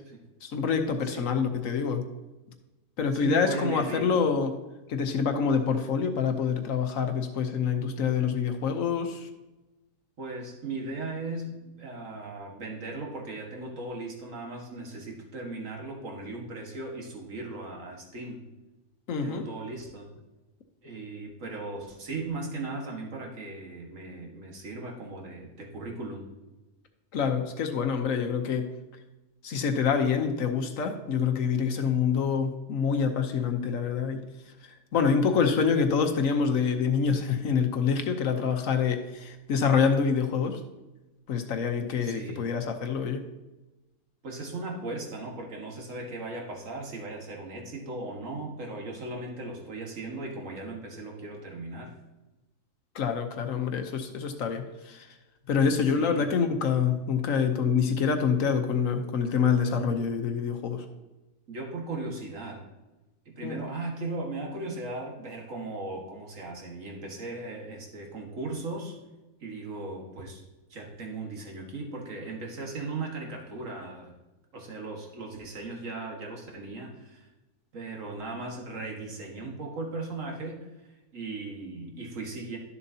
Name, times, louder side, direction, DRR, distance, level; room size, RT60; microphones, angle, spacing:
voice 1, 0.4-2.0 3.0-4.5 4.9-9.3 19.1-19.5 27.1-28.7 29.4-34.2 34.7-40.6 41.3-43.2 52.9-55.1 55.5-60.8 63.4-63.6, left 6 dB, 60° left, 6 dB, 1.1 m, -26 dB
voice 2, 3.1-4.3 10.2-18.4 19.2-20.1 20.8-26.3 42.0-42.4 44.2-51.9 56.0-56.3 61.5-62.7 63.3-69.0 69.4-70.4 70.7-74.1 74.5-77.3 77.7-82.6, right 2 dB, 55° right, 0 dB, 1.9 m, -37 dB
12.0 x 7.0 x 2.7 m, 1.1 s
omnidirectional pair, 1.7 m